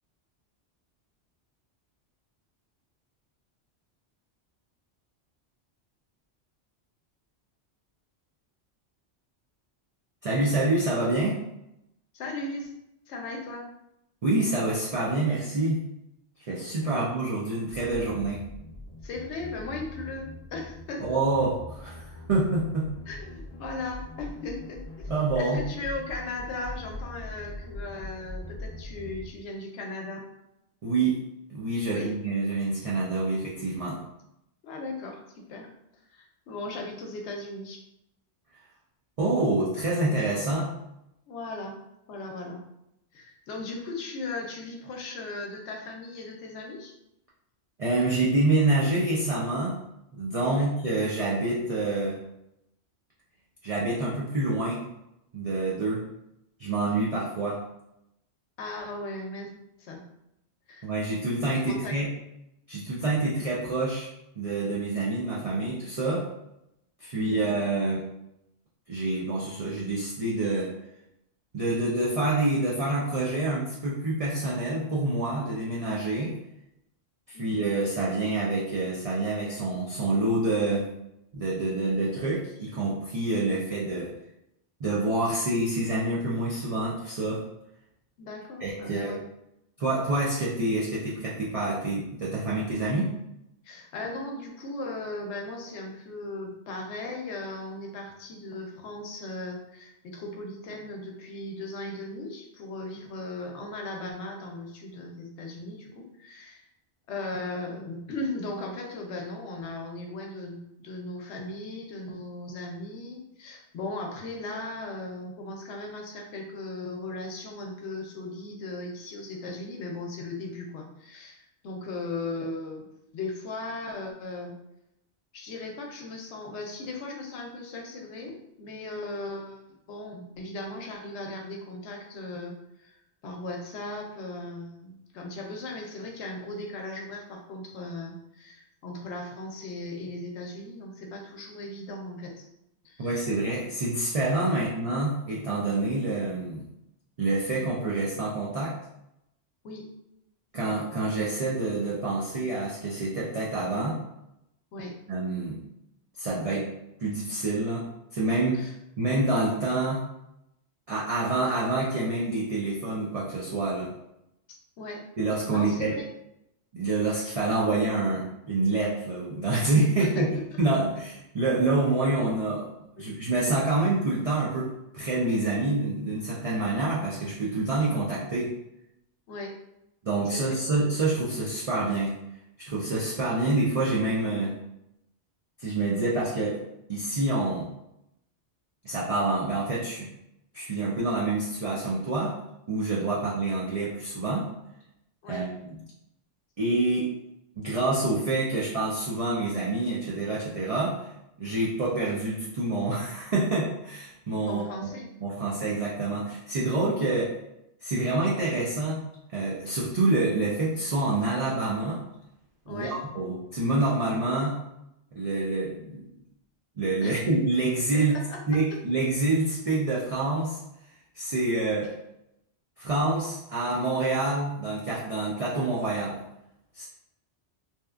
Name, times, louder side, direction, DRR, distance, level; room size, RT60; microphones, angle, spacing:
voice 1, 10.2-11.4 14.2-15.8 16.4-18.4 21.0-22.9 25.1-25.6 30.8-31.2 31.5-34.0 39.2-40.7 47.8-49.8 50.1-52.2 53.6-54.8 55.3-56.0 56.6-57.6 60.8-62.1 62.7-64.1 64.4-66.3 67.0-68.1 68.9-70.7 71.5-76.3 77.3-80.9 81.3-84.1 84.8-87.4 88.6-89.1 89.8-93.1 143.0-146.6 147.2-148.7 150.5-154.0 155.1-155.6 156.2-156.7 157.0-157.9 158.1-158.7 159.0-160.0 160.9-163.9 165.2-166.0 166.7-170.3 170.6-172.7 173.0-178.5 180.0-182.1 182.6-184.5 185.6-186.6 186.9-187.7 188.8-190.1 190.5-192.4 192.7-194.5 195.3-195.8 196.6-197.1 197.6-201.1 201.4-204.9 205.2-207.4 207.8-209.0 209.3-212.0 212.7-214.6 215.1-216.0 216.8-218.1 218.5-220.6 221.1-221.9 222.8-226.2 226.8-226.9, right 2 dB, 65° right, -5 dB, 0.3 m, -27 dB
voice 2, 12.1-12.7 13.1-13.7 16.7-17.0 19.0-21.2 23.1-30.3 31.9-32.1 34.6-35.7 36.1-37.8 41.3-41.8 42.1-42.6 43.1-46.9 50.5-50.7 58.6-59.5 59.8-60.0 60.7-60.9 61.5-62.0 67.1-67.4 77.3-77.7 88.2-89.2 93.6-106.6 107.1-122.9 123.1-124.6 125.3-129.6 129.9-132.9 133.2-142.5 142.8-143.2 144.5-144.6 149.6-149.9 154.7-155.0 158.5-158.7 164.8-165.0 165.5-166.1 170.0-170.3 173.0-173.1 179.3-179.5 180.3-180.6 193.1-193.2 195.2-195.4 204.5-205.1 212.7-213.0 217.0-217.2 218.1-218.4, left 2 dB, 85° left, 1 dB, 0.9 m, -37 dB
sound 1, 17.7-29.3, left 2 dB, 45° left, 0.3 m, -42 dB
2.9 x 2.1 x 2.3 m, 0.83 s
omnidirectional pair, 1.1 m